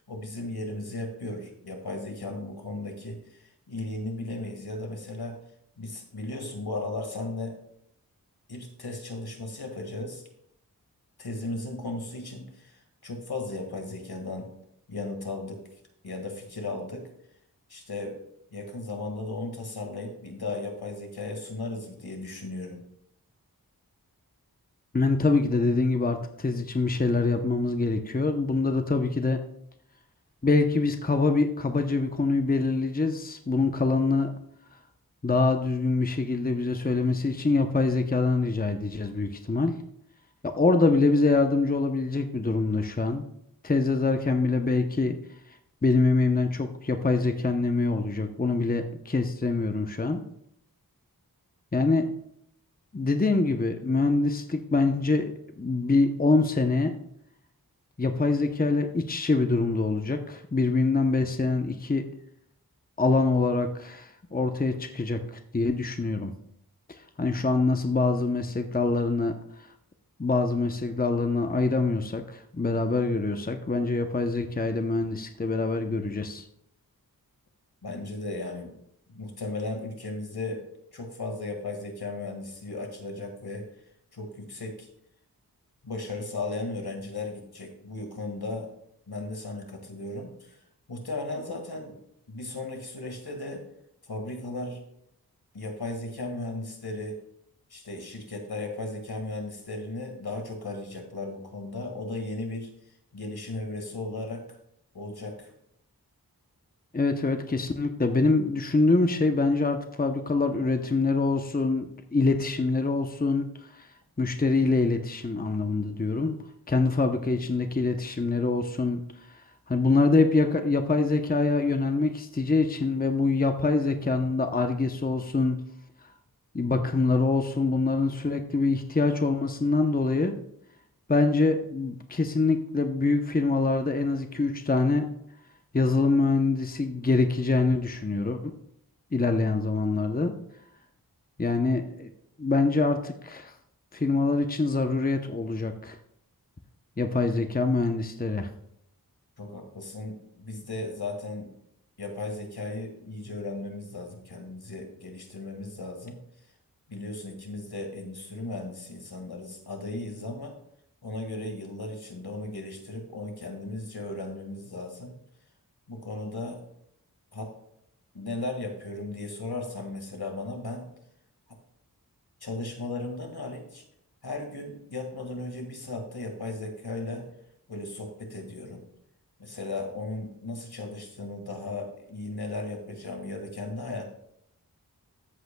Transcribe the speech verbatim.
O bizim yerimizi yapıyor. Yapay zekanın bu konudaki iyiliğini bilemeyiz. Ya da mesela biz biliyorsun bu aralar seninle bir test çalışması yapacağız. Tezimizin konusu için çok fazla yapay zekadan yanıt aldık ya da fikir aldık. İşte yakın zamanda da onu tasarlayıp bir daha yapay zekaya sunarız diye düşünüyorum. Yani tabii ki de dediğin gibi artık tez için bir şeyler yapmamız gerekiyor. Bunda da tabii ki de belki biz kaba bir kabaca bir konuyu belirleyeceğiz. Bunun kalanını daha düzgün bir şekilde bize söylemesi için yapay zekadan rica edeceğiz büyük ihtimal. Ya orada bile bize yardımcı olabilecek bir durumda şu an. Tez yazarken bile belki benim emeğimden çok yapay zekanın emeği olacak. Onu bile kestiremiyorum şu an. Yani dediğim gibi mühendislik bence bir on sene yapay zeka ile iç içe bir durumda olacak. Birbirinden beslenen iki alan olarak ortaya çıkacak diye düşünüyorum. Hani şu an nasıl bazı meslek dallarını bazı meslek dallarını ayıramıyorsak, beraber görüyorsak bence yapay zekayı da mühendislikle beraber göreceğiz. Bence de yani muhtemelen ülkemizde çok fazla yapay zeka mühendisliği açılacak ve çok yüksek başarı sağlayan öğrenciler gidecek. Bu konuda ben de sana katılıyorum. Muhtemelen zaten bir sonraki süreçte de fabrikalar yapay zeka mühendisleri, işte şirketler yapay zeka mühendislerini daha çok arayacaklar bu konuda. O da yeni bir gelişim evresi olarak olacak. Evet, evet, kesinlikle. Benim düşündüğüm şey bence artık fabrikalar üretimleri olsun, iletişimleri olsun, müşteriyle iletişim anlamında diyorum. Kendi fabrika içindeki iletişimleri olsun. Hani bunlar da hep yaka- yapay zekaya yönelmek isteyeceği için ve bu yapay zekanın da argesi olsun, bakımları olsun, bunların sürekli bir ihtiyaç olmasından dolayı bence kesinlikle büyük firmalarda en az iki üç tane yazılım mühendisi gerekeceğini düşünüyorum ilerleyen zamanlarda. Yani bence artık firmalar için zaruriyet olacak yapay zeka mühendisleri. Çok haklısın. Biz de zaten yapay zekayı iyice öğrenmemiz lazım. Kendimizi geliştirmemiz lazım. Biliyorsun ikimiz de endüstri mühendisi insanlarız. Adayıyız ama ona göre yıllar içinde onu geliştirip onu kendimizce öğrenmemiz lazım. Bu konuda hat, neler yapıyorum diye sorarsan mesela bana ben çalışmalarımdan hariç her gün yatmadan önce bir saatte yapay zeka ile böyle sohbet ediyorum. Mesela onun nasıl çalıştığını, daha iyi neler yapacağımı ya da kendi hayat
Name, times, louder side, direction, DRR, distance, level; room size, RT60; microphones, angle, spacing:
voice 1, 0.0-5.4 5.8-7.6 8.5-10.2 11.2-14.5 14.9-15.6 16.0-17.1 17.7-18.2 18.5-22.8 77.8-78.7 79.1-83.7 84.1-84.9 85.8-88.7 89.1-90.6 90.9-92.0 92.3-93.6 94.0-94.8 95.5-97.2 97.7-102.7 103.1-104.6 104.9-105.5 149.4-151.5 152.0-156.2 156.9-160.6 161.0-165.2 165.9-166.6 167.3-167.5 168.1-170.9 172.4-173.8 174.2-177.3 177.7-178.8 179.4-184.1, left 2 dB, 80° left, 4 dB, 1.9 m, -36 dB
voice 2, 24.9-29.4 30.4-34.3 35.2-39.7 40.4-43.2 43.6-45.2 45.8-50.2 51.7-52.1 52.9-56.9 58.0-62.1 63.0-65.2 65.5-66.3 67.2-69.3 70.2-76.4 106.9-113.5 113.8-113.9 114.2-116.3 116.7-119.0 119.7-125.6 126.5-130.3 131.1-135.1 135.7-138.5 139.1-140.3 141.4-142.1 142.4-143.5 143.9-146.0 147.0-148.5, left 3 dB, 25° left, 6 dB, 0.8 m, -25 dB
14.0 x 7.9 x 2.3 m, 0.73 s
wide cardioid pair, 55°, 38 cm